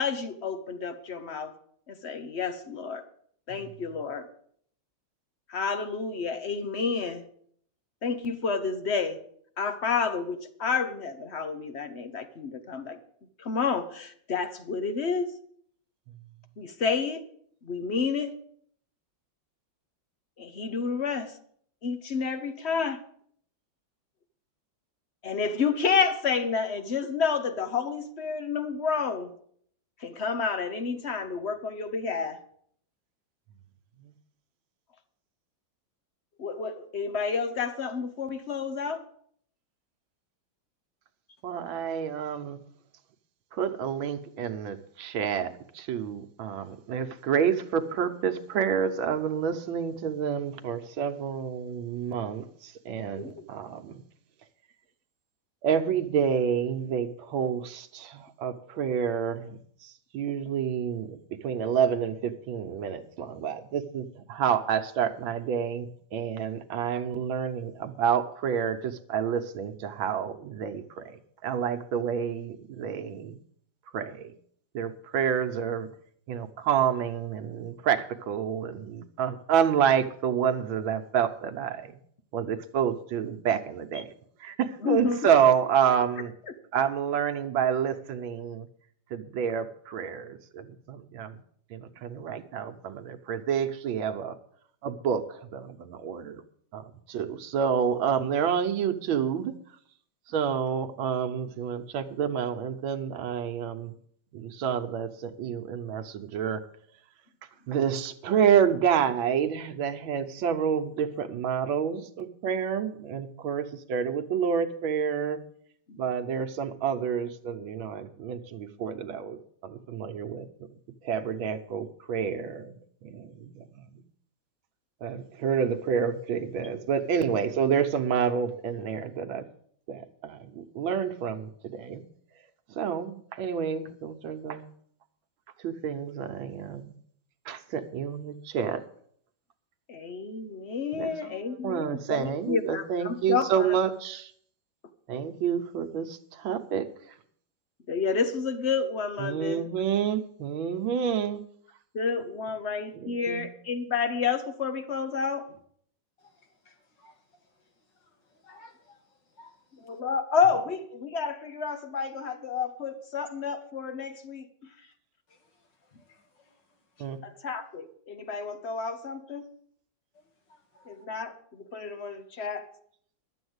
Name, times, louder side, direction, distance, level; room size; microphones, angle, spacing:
voice 1, 0.0-1.5 1.9-3.0 3.5-4.3 5.5-7.2 8.0-9.2 9.6-13.0 13.4-15.3 16.6-17.2 17.6-18.3 20.4-21.4 21.8-23.0 25.2-29.3 30.0-32.4 36.4-39.0 53.1-53.3 84.8-85.3 115.9-116.0 139.9-143.8 147.9-149.6 151.9-155.5 159.8-164.5 167.2-169.4 170.9-172.7, left 5 dB, 45° left, 0.9 m, -30 dB
voice 2, 41.4-42.6 43.5-54.0 55.6-71.1 71.4-73.4 73.9-74.3 74.7-75.9 76.3-82.0 82.3-84.1 84.4-86.3 86.7-88.7 89.1-91.4 91.7-94.4 94.8-96.4 96.7-99.5 100.3-103.9 104.3-106.6 107.7-115.4 116.0-120.5 121.0-124.0 125.0-129.5 129.9-132.0 132.7-134.7 135.6-136.9 137.4-138.8 140.9-141.3 141.6-144.3 145.1-146.9 149.2-151.4 152.9-153.5 167.0-167.2, right 8 dB, 85° right, 1.7 m, -29 dB
voice 3, 156.7-157.1 158.4-159.0 159.4-159.5 165.3-165.4 166.1-166.5 167.0-167.1 170.5-170.9, left 2 dB, 65° left, 2.8 m, -56 dB
11.5 x 7.9 x 8.0 m
omnidirectional pair, 2.1 m